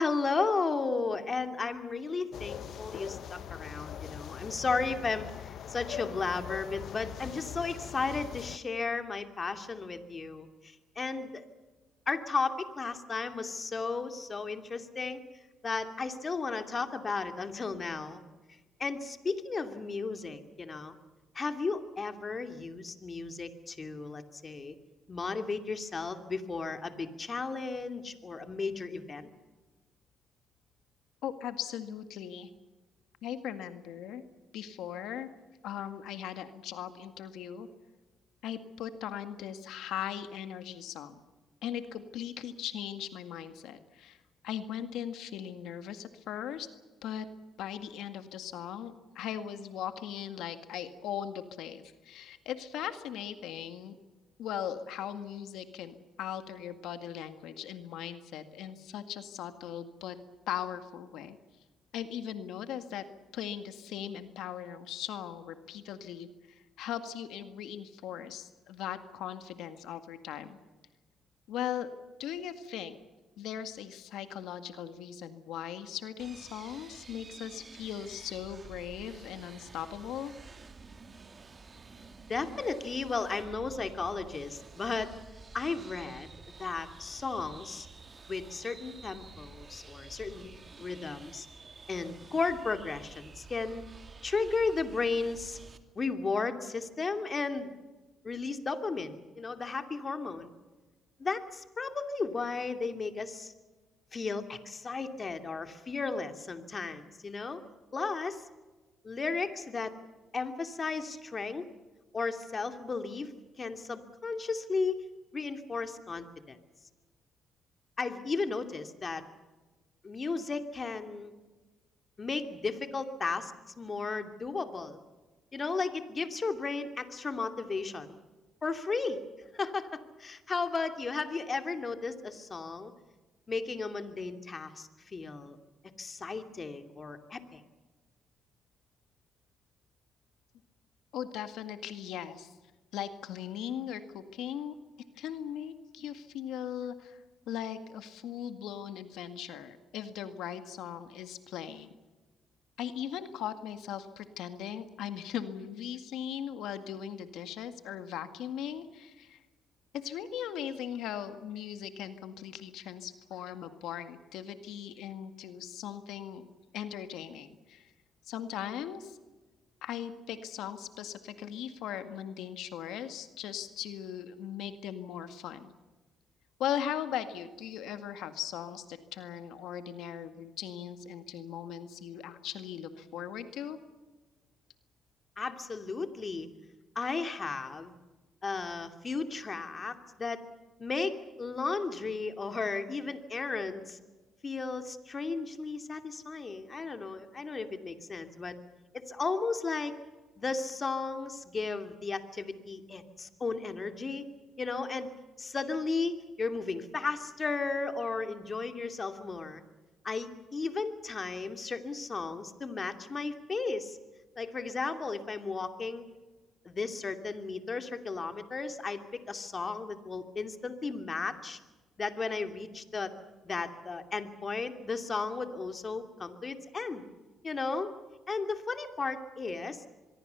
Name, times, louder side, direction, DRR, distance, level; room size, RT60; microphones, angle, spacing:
voice 1, 0.0-11.4 12.1-15.2 15.6-18.2 18.8-21.0 21.3-24.8 25.1-29.3 82.3-85.1 85.5-86.3 86.6-87.9 88.3-91.5 91.9-93.8 94.2-95.6 95.9-97.7 98.2-100.5 101.2-103.5 104.1-107.6 107.9-108.5 109.0-109.9 110.3-111.6 112.1-113.3 113.6-115.0 115.3-116.6 118.0-119.2 120.0-121.3 122.2-125.0 125.5-128.1 128.6-129.2 129.5-132.9 133.5-135.6 136.0-137.6 185.4-186.5 186.9-188.0 188.4-190.4 190.8-194.0 194.4-198.6 198.9-199.9 200.4-204.2 204.6-205.1 205.4-209.6 210.0-214.0 214.4-216.0 216.6-221.6 222.0-223.1 223.4-227.0 227.4-227.9 228.3-229.8, left 4 dB, 35° left, 7 dB, 2.7 m, -34 dB
sound 1, 2.3-8.6, left 9 dB, 70° left, 0.9 m, -42 dB
voice 2, 31.2-32.5 33.2-34.2 34.5-35.3 35.6-37.7 38.4-41.2 41.6-44.2 44.4-46.7 47.0-47.3 47.6-54.0 54.4-60.2 60.5-61.4 61.9-63.0 63.3-70.6 71.5-71.9 72.2-73.0 73.4-80.3 141.1-142.6 142.9-144.8 145.2-147.2 147.5-151.9 152.8-159.4 159.9-166.5 166.7-167.9 168.3-169.2 169.8-175.7 176.6-183.8, left 10 dB, 85° left, 9 dB, 1.9 m, -39 dB
sound 2, 76.2-95.8, right 4 dB, 35° right, 2.4 m, -51 dB
25.5 x 22.5 x 7.0 m, 1.2 s
cardioid pair, 90°, 0 cm